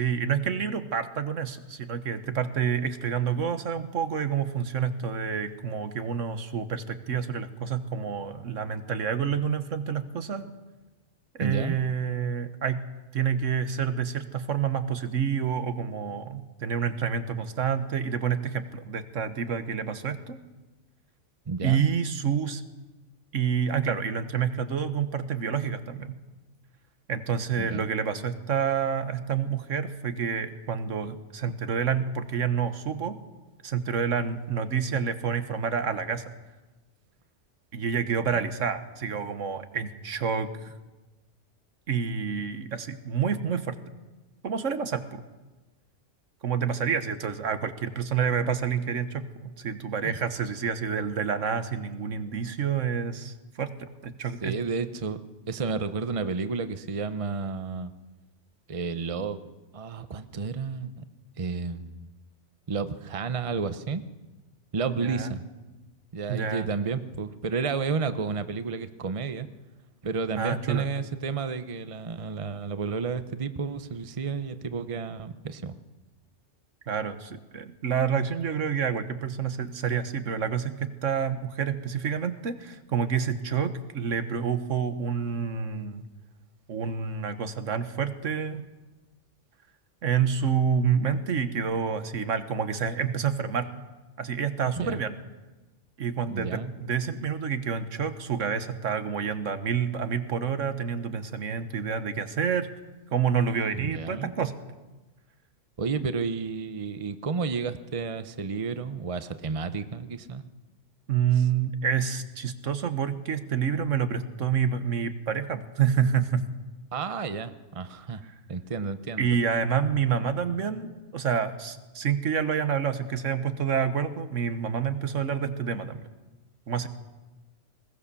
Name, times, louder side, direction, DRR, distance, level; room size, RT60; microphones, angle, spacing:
voice 1, 0.0-10.5 11.3-12.8 13.1-20.4 21.6-22.6 23.3-26.2 27.1-33.2 33.6-36.2 37.7-40.7 41.9-43.8 44.4-45.2 46.4-54.6 64.9-65.3 66.3-66.7 70.4-70.9 76.9-86.0 86.7-88.6 90.0-93.7 94.2-95.2 96.0-102.7 103.1-104.5 111.1-116.4 118.2-118.3 119.2-126.1 126.7-126.9, right 7 dB, 85° right, 10 dB, 1.6 m, -28 dB
voice 2, 11.4-11.8 21.5-21.8 27.6-27.9 38.3-38.4 50.0-50.1 54.4-55.2 55.5-57.9 58.7-59.4 59.7-61.0 61.4-62.0 62.7-64.0 64.7-65.4 66.1-69.5 70.0-75.7 94.8-95.0 96.3-96.7 103.7-104.3 105.8-110.4 116.9-118.2 118.5-119.4, right 5 dB, 30° right, 11 dB, 0.9 m, -31 dB
20.5 x 19.0 x 7.0 m, 1.1 s
omnidirectional pair, 1.3 m